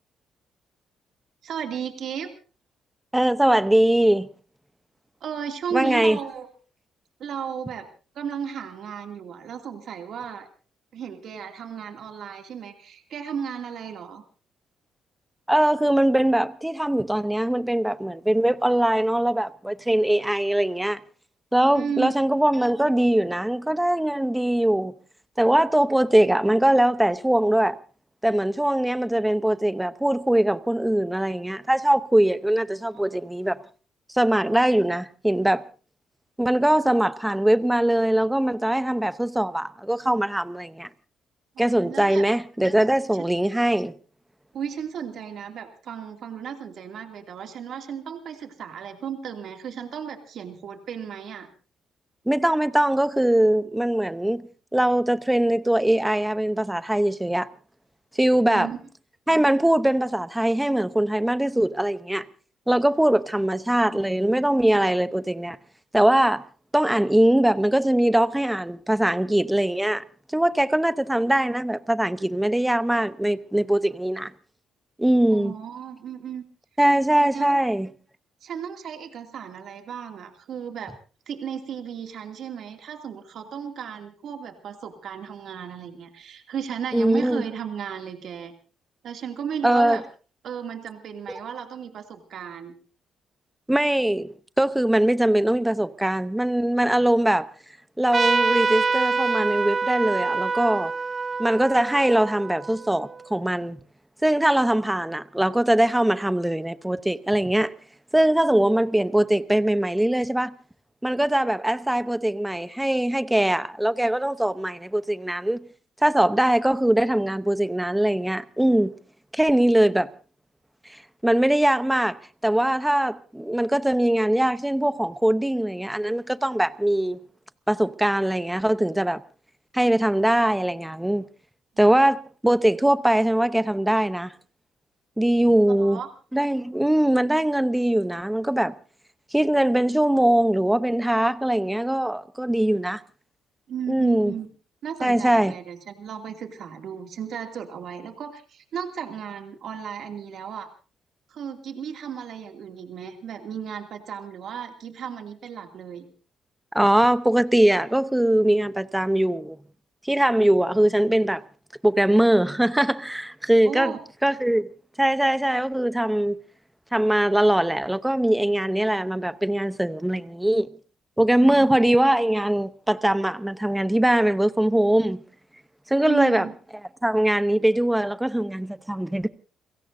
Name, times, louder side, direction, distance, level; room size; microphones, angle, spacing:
voice 1, 1.4-2.3 5.2-6.5 7.2-7.9 8.1-10.5 10.9-14.2 21.7-22.2 32.8-33.0 41.5-42.3 44.5-51.5 58.5-58.8 63.5-64.0 75.3-76.4 77.2-77.6 78.4-80.9 81.3-88.5 89.0-90.0 90.4-92.8 131.8-131.9 135.7-136.1 143.7-144.5 144.8-150.7 151.3-156.1 163.6-164.0 171.4-171.7 176.0-176.6, right 7 dB, 65° right, 2.6 m, -34 dB
voice 2, 3.1-4.3 5.7-6.2 15.5-21.0 21.5-24.9 25.4-27.8 28.2-33.6 34.1-35.6 36.4-40.9 41.6-43.9 52.3-54.5 54.7-57.5 58.2-58.7 59.3-62.2 62.7-65.6 65.9-66.4 66.7-70.0 70.3-74.3 75.0-75.5 76.8-77.9 86.9-87.4 89.6-90.0 93.7-97.5 98.0-100.9 101.4-103.8 104.2-107.8 108.1-110.5 111.0-115.6 116.0-118.9 119.3-120.1 120.9-127.2 127.7-129.2 129.7-131.2 131.8-134.3 135.2-136.0 136.3-138.7 139.3-143.0 143.9-144.3 145.0-145.5 156.7-159.6 160.0-161.4 161.8-163.9 164.2-164.7 165.0-166.4 166.9-170.7 171.2-175.2 175.9-176.5 177.0-179.3, right 1 dB, 5° right, 0.8 m, -21 dB
Trumpet, 98.1-103.2, right 4 dB, 35° right, 1.1 m, -25 dB
29.5 x 17.0 x 2.7 m
cardioid pair, 90°, 0 cm